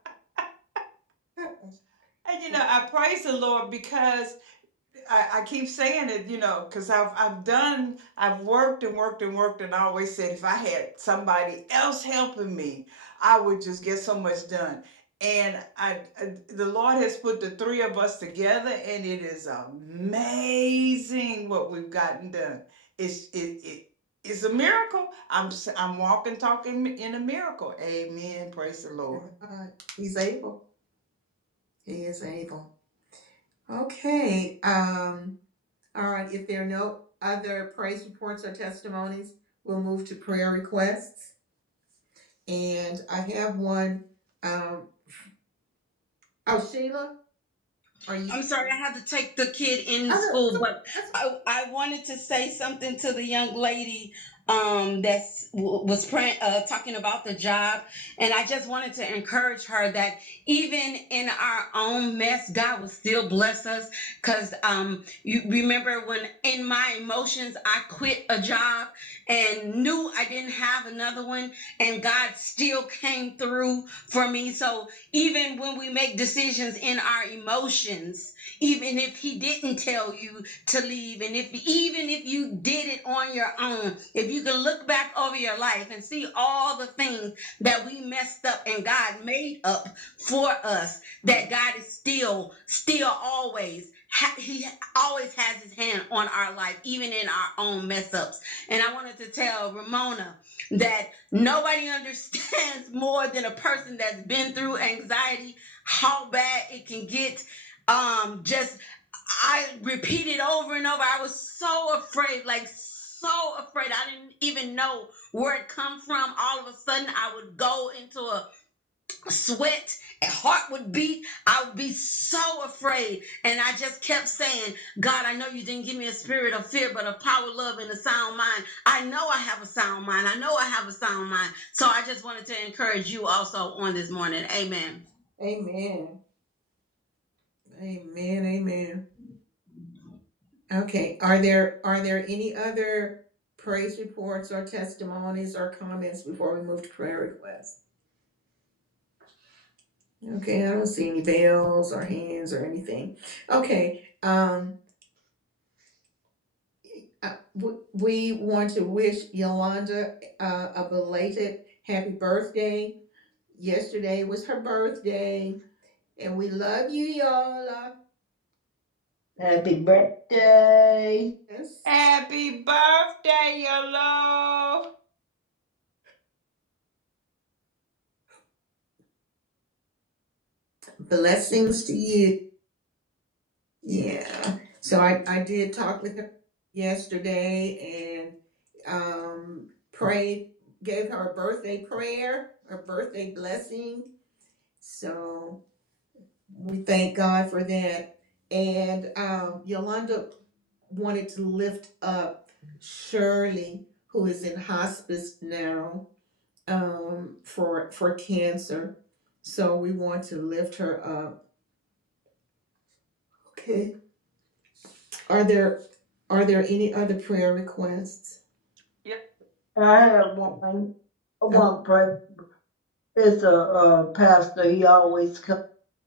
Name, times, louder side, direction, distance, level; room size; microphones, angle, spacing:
voice 1, 1.4-1.7 29.5-29.7 30.0-30.5 31.9-32.7 33.7-35.3 35.9-36.9 37.2-39.2 39.6-41.0 42.5-44.0 44.4-44.8 45.1-45.3 46.5-47.1 48.1-48.3 50.1-50.3 135.4-136.2 137.7-139.0 140.7-143.1 143.6-147.6 150.2-153.9 154.2-154.7 156.9-160.1 160.4-161.5 161.9-162.9 163.6-165.6 166.2-167.9 169.4-169.6 171.5-171.6 181.1-182.3 183.8-184.5 184.8-186.1 186.7-188.3 188.8-189.6 189.9-190.4 190.8-194.0 194.9-195.5 196.5-198.0 198.5-200.2 200.9-201.7 202.0-202.3 202.6-203.8 204.1-206.0 206.7-208.9 209.4-211.3 213.6-213.9 215.1-215.7 216.3-218.0 221.5-221.6, right 1 dB, 55° right, 0.8 m, -27 dB
voice 2, 2.2-4.3 5.1-14.8 15.2-22.6 23.0-23.8 24.2-29.3 171.8-174.9 219.1-219.2, right 5 dB, 85° right, 0.5 m, -25 dB
voice 3, 48.0-93.8 94.1-109.0 109.3-115.0 115.3-118.4 119.2-135.0 139.2-139.3 139.7-140.2, left 1 dB, 10° left, 0.4 m, -27 dB
voice 4, 169.4-171.3 219.8-220.8 221.4-222.1 223.2-225.5, left 1 dB, 70° left, 0.7 m, -18 dB
2.5 x 2.3 x 2.7 m
head